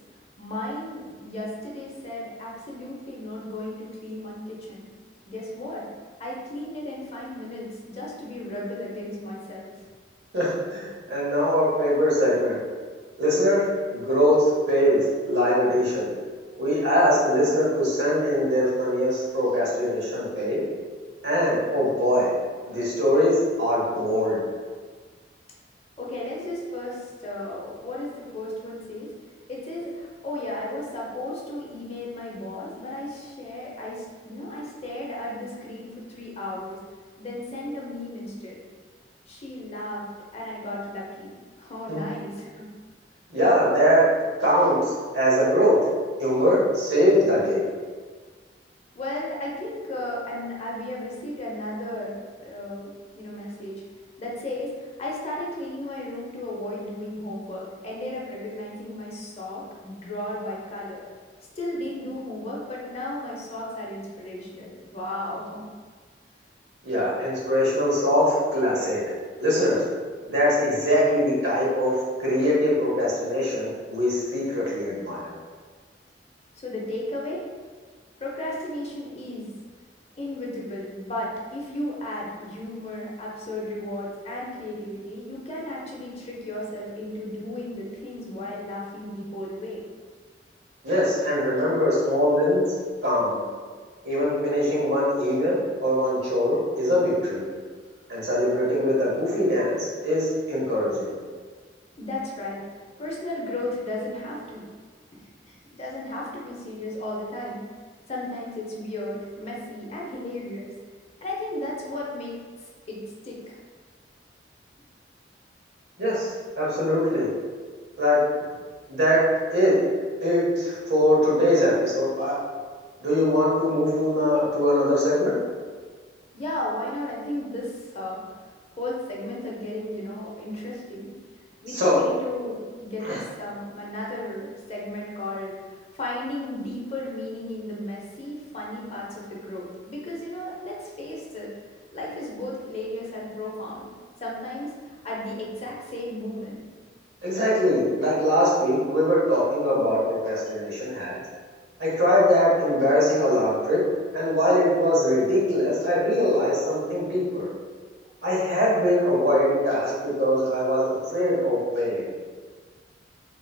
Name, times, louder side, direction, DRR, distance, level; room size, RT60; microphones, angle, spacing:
voice 1, 0.4-4.9 5.3-5.8 6.2-9.8 26.0-29.1 29.5-36.8 37.2-38.6 39.3-40.1 40.3-42.7 48.9-53.8 54.2-61.0 61.6-65.6 76.6-77.4 78.2-79.5 80.2-89.8 102.0-102.7 103.0-104.6 105.5-107.6 108.1-110.7 111.2-113.0 113.2-113.6 118.4-118.5 126.3-128.2 128.7-131.1 131.6-141.5 141.9-143.9 144.2-146.7, left 1 dB, 35° left, -3 dB, 0.7 m, -34 dB
voice 2, 10.3-12.6 13.2-13.6 13.9-16.1 16.6-20.6 21.2-22.3 22.7-24.4 41.9-42.0 43.3-44.0 44.4-44.8 45.1-45.8 46.2-47.7 66.8-69.1 69.4-69.8 70.3-75.4 90.8-92.7 93.0-93.4 94.0-97.5 98.1-101.1 116.0-116.3 116.6-117.3 118.0-118.2 118.9-119.2 119.5-119.8 120.2-122.3 123.0-125.4 131.7-132.0 133.0-133.2 147.2-151.2 151.8-153.8 154.1-157.5 158.2-162.1, equal, 75° right, -6 dB, 1.2 m, -22 dB
3.9 x 2.9 x 2.2 m, 1.5 s
head